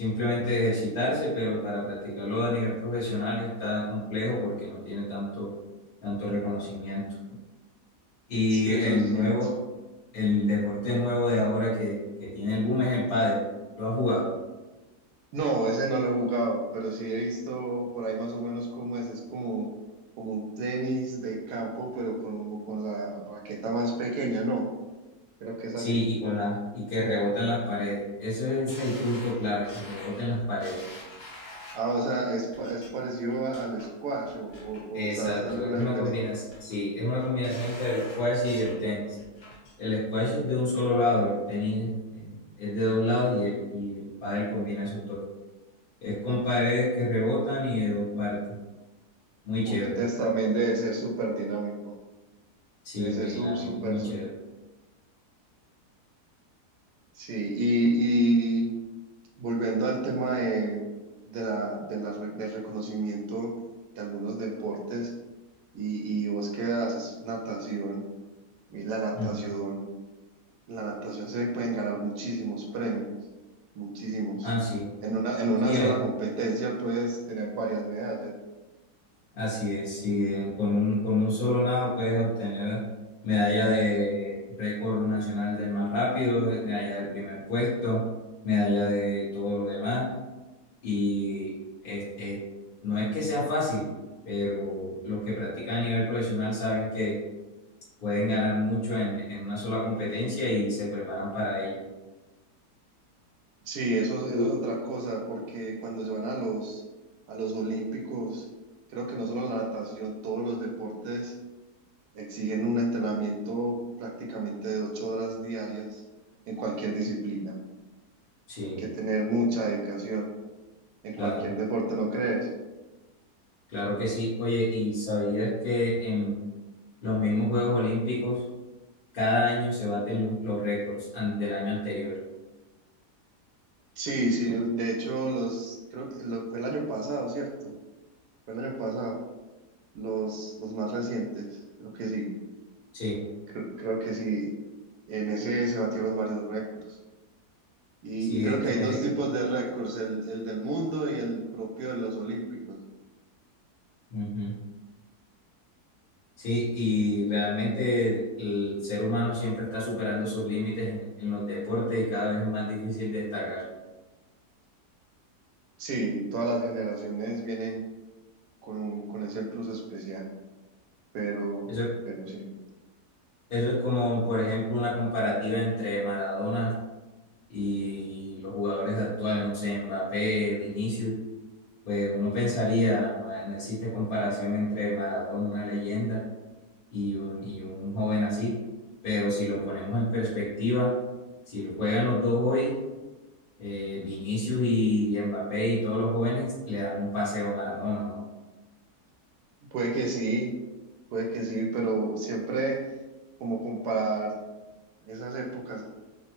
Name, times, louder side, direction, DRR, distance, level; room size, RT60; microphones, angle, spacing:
voice 1, 0.0-5.5 6.0-7.0 8.3-9.5 10.1-13.4 13.8-14.3 25.8-30.8 34.9-39.2 39.8-41.9 42.2-45.2 46.0-48.4 49.4-50.0 52.8-54.3 69.1-69.5 74.4-74.9 75.6-75.9 79.3-82.8 83.2-88.0 88.4-90.1 90.8-91.5 91.8-92.4 92.8-93.9 94.2-97.1 98.0-101.8 104.2-104.9 118.5-118.8 121.2-121.4 123.7-126.4 127.0-128.4 129.1-132.2 142.9-143.2 148.3-149.0 154.1-154.5 156.4-163.6 171.7-171.9 173.5-176.7 177.5-181.1 181.8-186.2 186.9-188.5 189.0-190.9 191.5-192.7 193.6-198.2, left 1 dB, 40° left, -10 dB, 0.9 m, -28 dB
voice 2, 8.5-9.5 15.3-19.7 20.2-24.6 25.4-26.0 31.7-36.1 49.6-51.9 53.0-54.1 57.2-58.7 59.4-60.9 61.2-63.5 64.0-65.1 65.7-68.0 68.7-69.9 70.7-73.1 73.7-74.5 75.0-78.3 94.3-94.4 103.7-106.8 107.3-108.5 108.9-111.3 112.1-116.0 116.5-117.5 118.6-120.3 121.0-122.5 134.0-137.7 138.5-139.1 139.9-142.3 143.5-144.5 145.1-146.6 146.9-147.0 148.0-152.8 165.8-167.8 168.6-170.3 171.1-171.7 172.0-172.4 199.7-200.5 201.1-202.8 203.4-204.4 205.1-205.8, right 2 dB, 80° right, -1 dB, 1.1 m, -30 dB
sound 1, 28.7-31.9 32.5-32.9 33.3-33.9 34.3-34.8 35.2-35.9 36.2-36.8 37.2-38.8 39.2-39.7 40.1-40.2, left 1 dB, 90° left, 1.6 m, -46 dB
3.3 x 2.0 x 2.9 m, 1.1 s
omnidirectional pair, 1.7 m